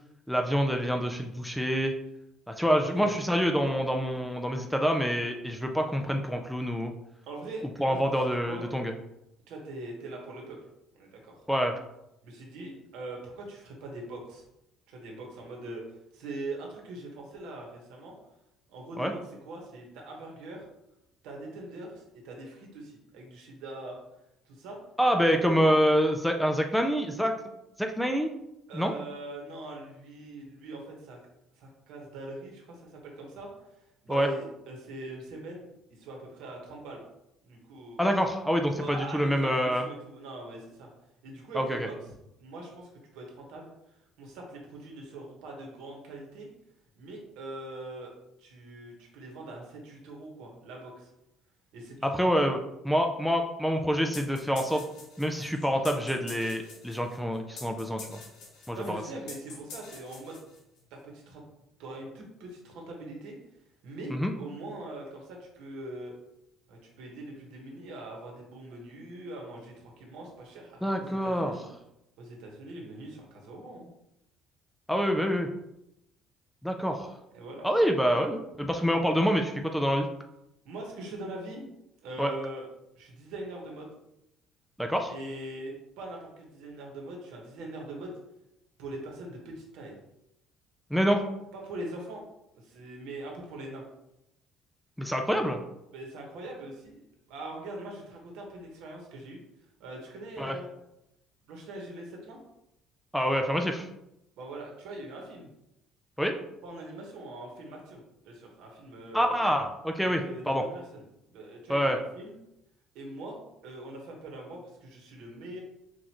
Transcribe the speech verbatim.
la viande elle vient de chez le boucher. Bah, tu vois, je- moi je suis sérieux dans, mon- dans, mon, dans mes états d'âme et, et je veux pas qu'on me prenne pour un clown ou, En ou vrai, pour un vendeur de, de tongs. tu vois, t'es, t'es là pour le peuple, on est d'accord. Ouais, Je me suis dit, euh, pourquoi tu ferais pas des box? Tu vois, des box en mode. euh, c'est un truc que j'ai pensé là récemment. En gros, des ouais. box, c'est quoi? C'est t'as un burger, t'as des tenders et t'as des frites aussi, avec du cheddar, tout ça. Ah, ben comme euh, Zach- un Zach Nani? Zach, Zach Nani? Non? Euh, non, lui, lui en fait, sa, sa case d'alerie, je crois que ça s'appelle comme ça. Bah, Ouais. euh, c'est le semen, ils sont à peu près à trente balles. Du Ah coup, d'accord. Ah oui, donc c'est pas ouais, du tout le avec même... euh, l'inflation et tout. Non, ouais, c'est ça. Et du coup, Ah, avec ok, les ok. box, moi, je pense que tu peux être rentable. Bon, certes, les produits ne seront pas de grande qualité, mais euh, tu, tu peux les vendre à sept huit euros, quoi, la box. Et c'est tout. Après, ouais, moi, moi, moi, mon projet, c'est de faire en sorte, même si je suis pas rentable, j'aide les, les gens qui, ont, qui sont dans le besoin, tu vois. Moi, Non, je j'adorerais ça. sais, mais c'est pour ça, c'est en mode, ta petite rent- t'auras une toute petite rentabilité, mais au Mhm. moins, euh, comme ça, tu peux, euh, euh, tu peux aider les plus démunis à avoir des bons menus, à manger tranquillement, c'est pas cher. Aux États-Unis, D'accord. aux États-Unis, les menus sont à quinze euros, hein. Ah oui, oui, oui, oui. D'accord. Et voilà. Ah oui, bah ouais. Parce que mais on parle de moi, mais tu fais quoi toi dans la vie? Moi, ce que je fais dans la vie, Ouais. euh, je suis designer de mode, D'accord. et pas n'importe quel designer de mode, je suis un designer de mode pour les personnes de petite taille. Mais Pas, non. pas pour les enfants, c'est, mais un peu pour les nains. Mais c'est incroyable. Mais c'est incroyable aussi. Ah, regarde, moi je vais te raconter un peu une expérience que j'ai eue. Euh, tu connais euh, Ouais. Blanche-Neige et les sept nains? Ah ouais, affirmatif. Bah voilà, tu vois, il y a eu un film. Oui? Pas en animation, un film action, bien sûr. Un film euh, Ah, ok, oui, de, de vraies pardon. personnes. Bah, tu vois, il y a eu un Ouais. film. Et moi, euh, on a fait appel à moi parce que je suis le meilleur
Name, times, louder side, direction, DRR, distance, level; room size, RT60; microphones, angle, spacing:
voice 1, 0.3-1.9 2.5-6.9 7.8-8.9 11.5-11.7 19.0-19.1 25.0-27.3 27.8-28.3 28.7-28.9 34.1-34.3 38.0-39.9 41.5-41.9 52.0-52.6 52.8-54.9 55.2-58.2 58.7-59.0 64.1-64.3 70.8-71.5 74.9-75.5 76.6-77.1 77.6-80.1 82.2-82.3 84.8-85.1 90.9-91.2 95.0-95.6 100.4-100.6 103.1-103.9 106.2-106.3 109.1-110.6 111.7-112.0, equal, ahead, 4 dB, 0.3 m, -26 dB
voice 2, 7.3-8.1 8.5-8.7 9.5-10.6 10.9-11.4 12.2-14.4 14.9-18.1 18.7-20.7 21.2-24.0 24.4-24.8 25.4-25.8 28.7-31.2 31.6-33.8 34.0-37.0 37.4-38.0 38.8-40.9 41.2-42.1 42.4-46.5 47.0-48.1 48.4-51.1 51.7-52.4 58.7-60.4 60.9-61.4 61.8-63.3 63.8-66.1 66.7-71.6 72.2-73.9 76.9-77.7 80.6-81.6 82.0-82.7 83.0-83.9 85.1-88.2 88.8-90.0 91.1-91.2 91.5-92.2 92.5-93.8 95.9-97.0 97.3-99.4 99.8-100.6 101.5-102.4 104.4-105.5 106.6-109.4 110.0-111.0 111.3-112.3 112.9-115.6, right 2 dB, 80° right, 0 dB, 1.2 m, -42 dB
sound 1, 54.1-60.8, left 4 dB, 75° left, 1.2 m, -46 dB
6.0 x 2.5 x 3.0 m, 0.85 s
cardioid pair, 150°, 0 cm